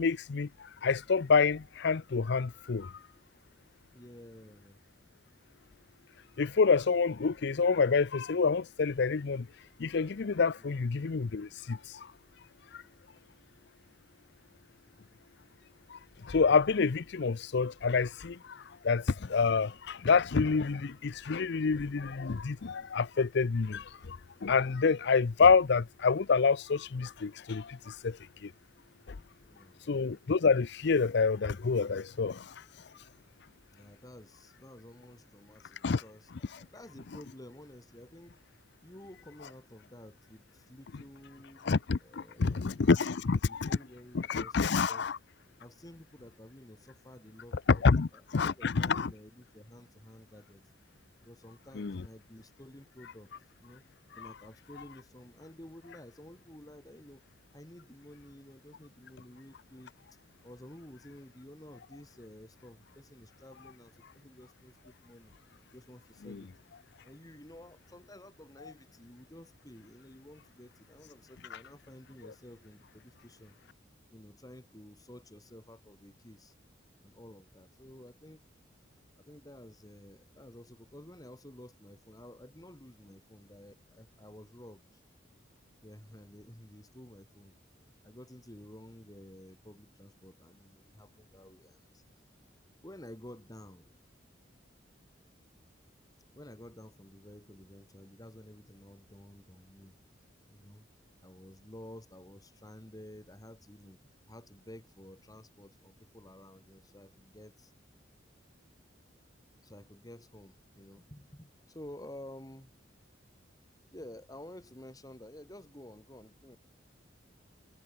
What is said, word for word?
makes me I stop buying hand to hand phone. Yeah. A phone that someone okay, someone might buy a phone, say, "Oh, I want to sell it, I need money." If you're giving me that phone, you're giving me with the receipt. So I've been a victim of such, and I see that uh, that's really, really, it's really, really, really, really did affected me. And then I vow that I won't allow such mistakes to repeat itself again. So those are the fear that I undergo that I saw. Yeah, that's that's almost traumatic because that's the problem. Honestly, I think you coming out of that with little uh, mistakes is very very stressful because I've seen people that have you know suffered a lot of uh, instead of buying uh, this uh, hand-to-hand gadgets because sometimes it Mm. might be stolen products. You know, they might have stolen it from, and they would lie. Some people would lie that you know I need the money. You know, I just need the money real quick. Or some people will say maybe the owner of this uh, stuff, the person is traveling now, so the person just needs quick money, just wants to sell it. Mm. And you, you know, sometimes out of naivety, you will just pay, you know, you want to get it. And all of a sudden, you're now finding yourself in the police station, you know, trying to sort yourself out of the case and all of that. So I think I think that's uh, that's also because when I also lost my phone, I, I did not lose my phone, but I, I, I was robbed. Yeah, and they, they stole my phone. I got into the wrong uh, public transport, and you know it happened that way. And when I got down, when I got down from the vehicle eventually, that's when everything all dawned on me. You know, I was lost, I was stranded. I had to, you know, I had to beg for transport from people around, you know, so I could get, so I could get home. You know, so um, yeah, I wanted to mention that. Yeah, just go on, go on.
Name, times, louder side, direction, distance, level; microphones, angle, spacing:
voice 1, 0.0-2.9 6.4-9.5 9.8-12.1 12.7-12.8 15.9-16.0 16.2-28.5 29.1-29.2 29.9-32.5 35.8-36.0 41.6-43.8 44.1-45.2 47.7-49.1 51.8-52.0 66.3-66.4, left 5 dB, 60° left, 0.5 m, -28 dB
voice 2, 3.9-4.8 10.5-10.9 29.2-29.9 33.7-38.4 38.8-41.7 42.0-45.0 45.6-50.6 51.2-53.3 53.6-53.8 54.2-57.2 57.5-59.9 60.4-65.3 65.7-66.5 67.0-73.6 74.1-76.5 77.0-78.4 79.2-85.0 85.8-87.5 88.0-92.0 92.8-94.0 96.4-100.0 100.5-100.9 101.2-104.0 104.3-107.7 109.6-112.7 113.9-116.6, left 1 dB, 20° left, 2.4 m, -52 dB
head